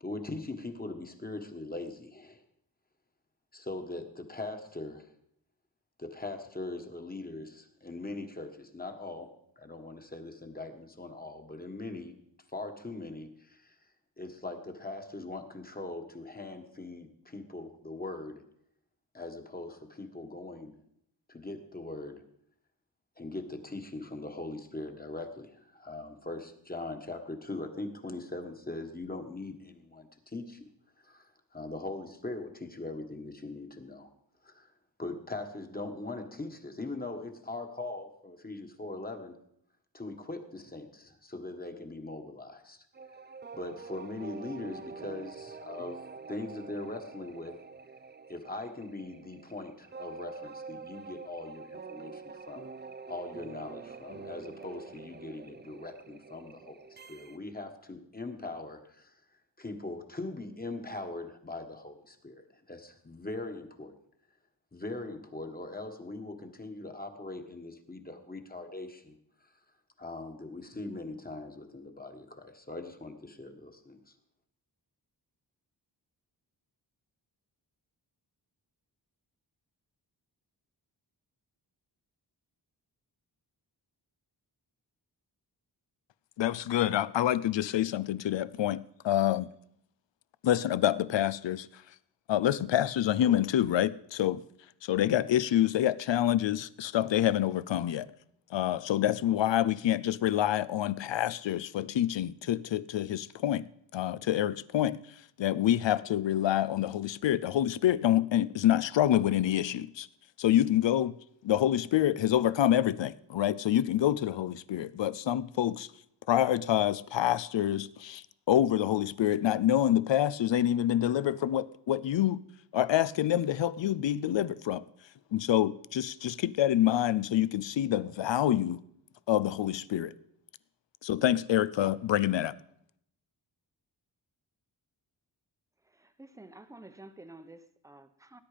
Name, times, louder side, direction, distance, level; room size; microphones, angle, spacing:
voice 1, 0.0-2.4 3.5-5.1 6.0-9.3 9.6-12.2 12.5-13.8 14.2-18.4 19.1-20.8 21.3-22.2 23.2-30.6 31.0-34.1 34.4-34.7 35.0-39.4 39.9-42.9 43.5-46.0 46.3-47.6 48.3-52.6 53.1-59.2 59.6-63.9 64.7-69.5 70.0-74.1, left 2 dB, 20° left, 1.5 m, -41 dB
sound 1, 42.9-57.4, right 5 dB, 25° right, 0.4 m, -46 dB
voice 2, 86.4-89.5 90.4-91.7 92.3-94.4 94.8-98.1 98.5-103.7 103.9-105.0 105.4-110.1 110.4-111.1 111.4-115.9 116.3-122.4 122.7-124.8 125.3-128.8 129.3-130.1 131.0-132.5, left 12 dB, 80° left, 0.6 m, -27 dB
voice 3, 135.9-138.4, right 2 dB, 5° right, 0.8 m, -51 dB
18.5 x 10.5 x 5.1 m
wide cardioid pair, 145°, 43 cm